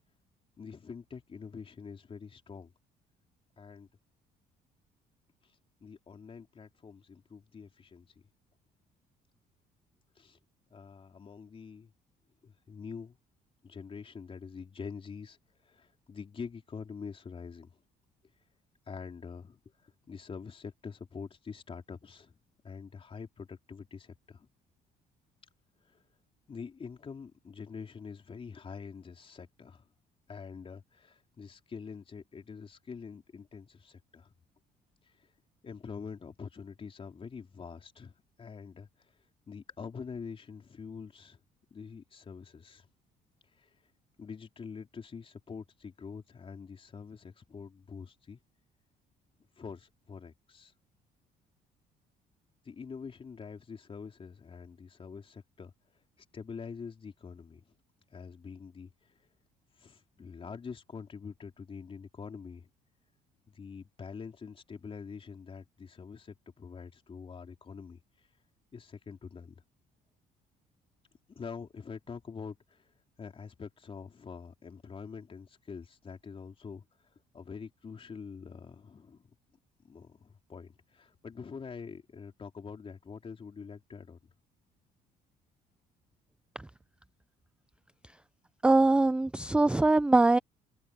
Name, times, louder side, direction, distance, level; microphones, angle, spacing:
voice 1, 0.6-2.7 3.6-3.9 5.8-8.1 10.2-10.4 10.7-11.9 12.4-13.2 13.6-15.4 15.6-17.7 18.9-22.3 22.6-24.5 25.8-26.0 26.5-29.9 30.3-34.3 35.1-35.3 35.6-38.1 38.4-39.1 39.5-41.4 41.7-42.9 43.6-43.7 44.2-48.4 49.6-50.7 52.6-55.7 56.3-57.8 58.1-59.3 59.8-62.7 63.5-68.0 68.7-69.6 71.3-72.9 73.2-79.4 79.8-84.2, left 5 dB, 35° left, 3.9 m, -45 dB
voice 2, 88.6-90.4, right 2 dB, 5° right, 0.3 m, -22 dB
cardioid pair, 110°, 17 cm